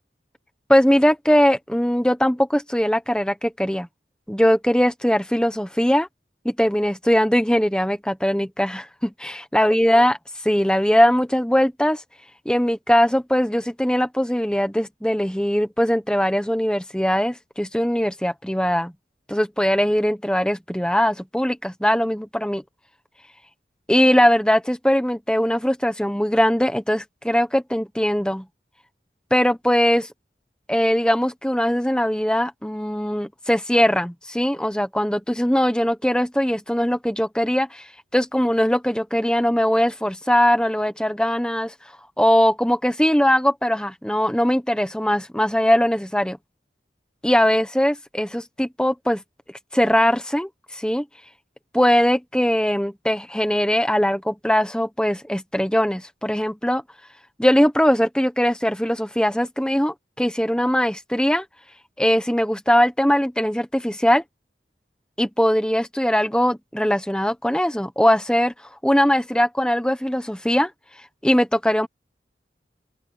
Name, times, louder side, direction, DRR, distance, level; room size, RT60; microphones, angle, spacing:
voice 1, 0.7-3.9 4.3-6.1 6.4-10.2 10.4-12.0 12.4-18.9 19.3-22.6 23.9-28.4 29.3-30.1 30.7-41.7 42.2-46.4 47.2-49.2 49.7-51.0 51.7-56.8 57.4-61.4 62.0-64.2 65.2-68.5 68.8-70.7 71.2-71.9, equal, 5° left, 1.1 m, -20 dB
open air
head